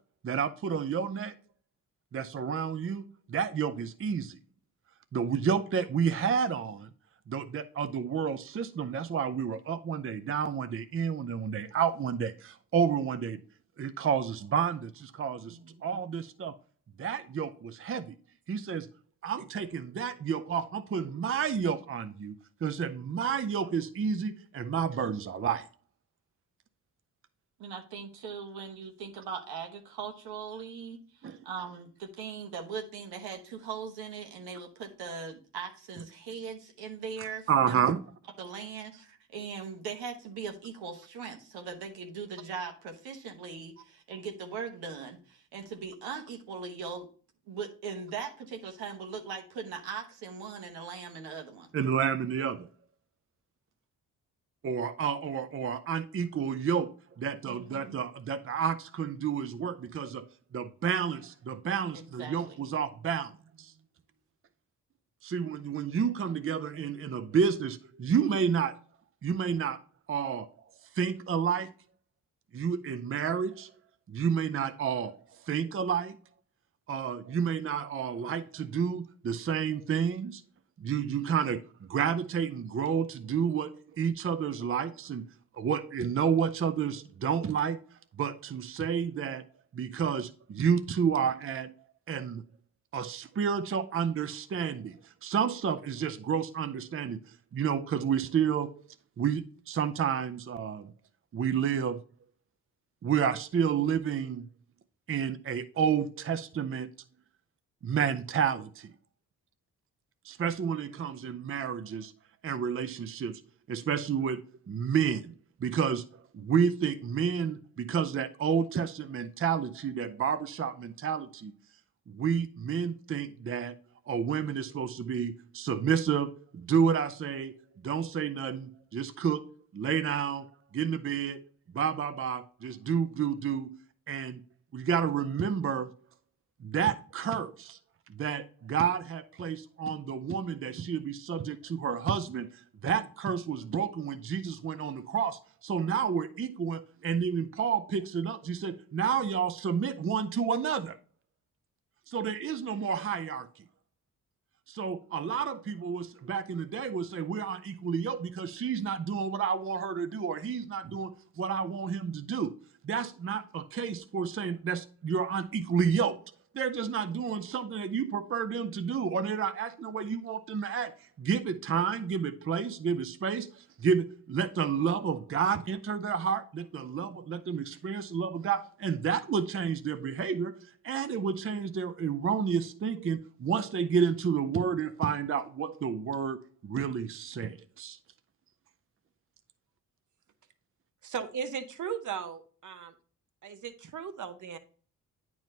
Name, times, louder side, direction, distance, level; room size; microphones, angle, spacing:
voice 1, 0.2-1.3 2.1-3.0 3.3-4.4 5.1-6.9 7.3-13.4 13.8-16.5 17.0-18.1 18.5-18.9 19.2-25.7 31.2-31.4 37.5-38.0 51.7-52.7 54.6-60.2 60.5-63.3 63.6-63.7 65.2-68.8 69.2-69.8 70.1-70.5 70.9-71.7 72.5-73.7 74.1-75.2 75.5-76.2 76.9-80.4 80.8-81.6 81.9-85.2 85.6-87.8 88.2-89.4 89.7-91.7 92.1-92.4 92.9-97.2 97.5-98.7 99.2-100.9 101.3-102.0 103.0-104.4 105.1-106.9 107.8-108.9 110.2-112.1 112.4-113.4 113.7-115.3 115.6-116.0 116.3-121.5 122.1-123.7 124.1-129.4 129.7-131.5 131.7-133.8 134.1-134.4 134.7-135.9 136.6-137.8 138.1-151.0 152.1-153.5 154.7-162.5 162.8-166.2 166.5-180.6 180.8-188.0, right 7 dB, 35° right, 0.6 m, -30 dB
voice 2, 15.5-16.0 27.6-31.0 31.4-37.8 38.4-47.1 47.5-51.7 57.4-58.0 61.9-62.6, right 6 dB, 85° right, 1.1 m, -40 dB
voice 3, 191.0-192.9 193.4-194.6, right 7 dB, 50° right, 0.9 m, -37 dB
8.9 x 3.1 x 5.3 m
supercardioid pair, 45°, 38 cm